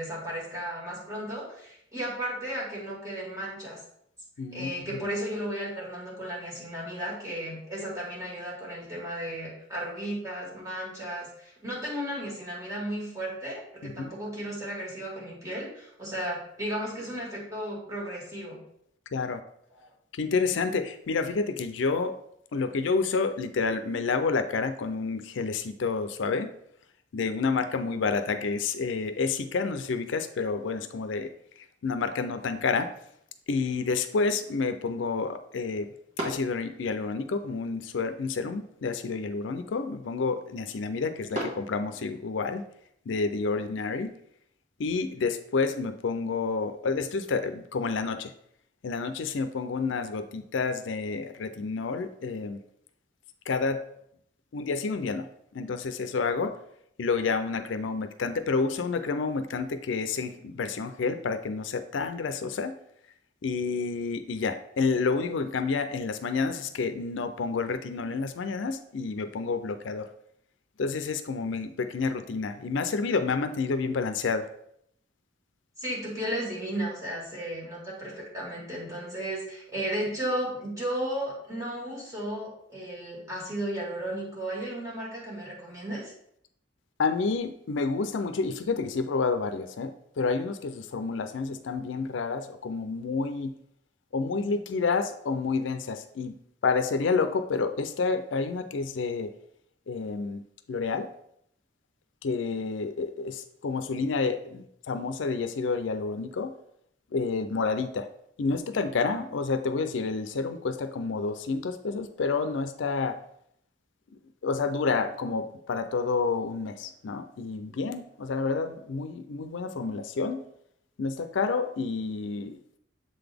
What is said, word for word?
desaparezca más pronto, y aparte a que no queden manchas. Eh, que por eso yo lo voy alternando con la niacinamida, que esa también ayuda con el tema de arruguitas, manchas. No tengo una niacinamida muy fuerte porque uh-huh. tampoco quiero ser agresiva con mi piel, o sea, digamos que es un efecto progresivo. Claro, qué interesante. Mira, fíjate que yo, lo que yo uso, literal, me lavo la cara con un gelecito suave de una marca muy barata que es eh, Essica, no sé si ubicas, pero bueno, es como de una marca no tan cara. Y después me pongo eh, ácido hialurónico, como un, un serum de ácido hialurónico. Me pongo niacinamida, que es la que compramos igual, de The Ordinary. Y después me pongo, esto está como en la noche. En la noche sí me pongo unas gotitas de retinol, eh, cada, un día sí, un día no. Entonces eso hago. Y luego ya una crema humectante, pero uso una crema humectante que es en versión gel para que no sea tan grasosa. Y, y ya, el, lo único que cambia en las mañanas es que no pongo el retinol en las mañanas y me pongo bloqueador. Entonces es como mi pequeña rutina y me ha servido, me ha mantenido bien balanceado. Sí, tu piel es divina, o sea, se nota perfectamente. Entonces, eh, de hecho, yo no uso el ácido hialurónico. ¿Hay alguna marca que me recomiendes? A mí me gusta mucho, y fíjate que sí he probado varios, ¿eh? Pero hay unos que sus formulaciones están bien raras o como muy, o muy líquidas o muy densas. Y parecería loco, pero esta, hay una que es de eh, L'Oreal, que es como su línea de, famosa de ácido hialurónico, eh, moradita. Y no está tan cara, o sea, te voy a decir, el serum cuesta como doscientos pesos, pero no está... O sea, dura como para todo un mes, ¿no? Y bien, o sea, la verdad, muy, muy buena formulación. No está caro y,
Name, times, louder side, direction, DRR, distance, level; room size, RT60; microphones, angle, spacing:
voice 1, 0.0-3.8 4.5-18.6 19.7-19.8 75.8-86.1, right 1 dB, 15° right, -5 dB, 1.9 m, -34 dB
voice 2, 4.4-5.0 13.8-14.1 19.1-19.4 20.1-22.1 22.5-26.5 27.1-31.3 31.8-32.9 33.5-35.9 36.2-42.6 43.1-44.1 44.8-48.3 48.8-52.6 53.5-53.8 54.5-55.3 55.5-56.5 57.0-62.7 63.4-70.1 70.8-74.5 87.0-93.5 94.1-96.4 96.6-99.3 99.9-100.4 100.7-101.1 102.2-106.5 107.1-108.1 108.4-113.2 114.4-120.4 121.0-122.6, left 4 dB, 80° left, 10 dB, 0.4 m, -29 dB
sound 1, 32.4-42.5, right 1 dB, 40° right, 1.6 m, -44 dB
7.4 x 3.9 x 3.4 m, 0.72 s
head